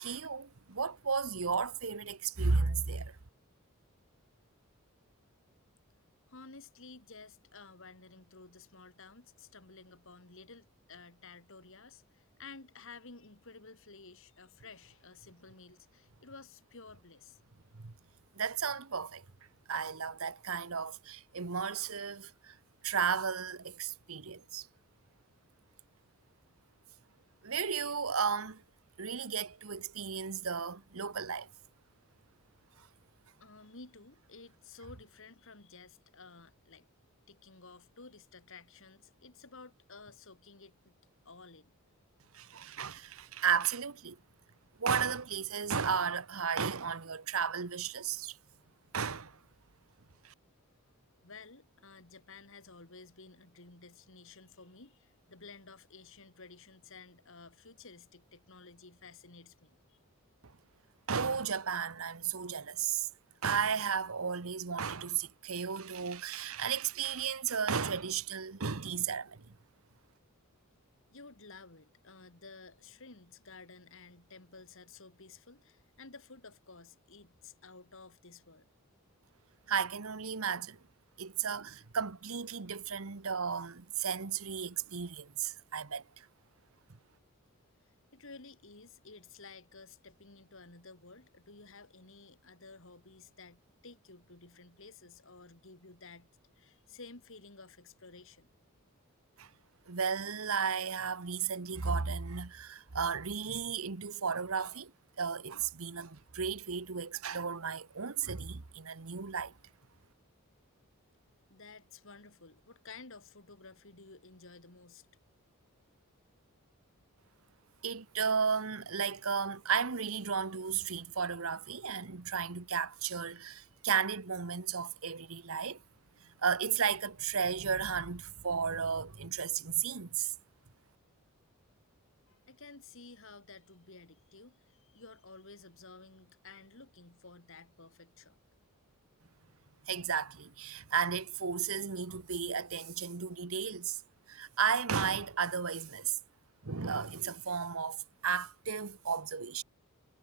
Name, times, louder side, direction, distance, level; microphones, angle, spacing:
voice 1, 0.0-3.1 17.7-17.9 18.3-19.2 19.7-22.6 22.8-24.7 27.4-28.6 29.0-31.5 42.3-44.2 44.8-48.4 48.9-49.4 50.2-50.3 61.1-63.1 63.4-69.5 79.7-80.8 81.2-86.3 99.4-99.5 99.9-104.9 105.2-109.5 117.8-125.8 126.2-130.3 139.8-144.0 144.3-146.2 146.6-149.6, right 6 dB, 65° right, 1.1 m, -34 dB
voice 2, 6.3-17.4 33.4-36.9 37.3-41.0 41.2-41.7 51.2-60.0 71.1-78.7 88.1-96.3 96.5-98.5 111.5-115.1 132.3-138.4, left 4 dB, 60° left, 2.7 m, -53 dB
head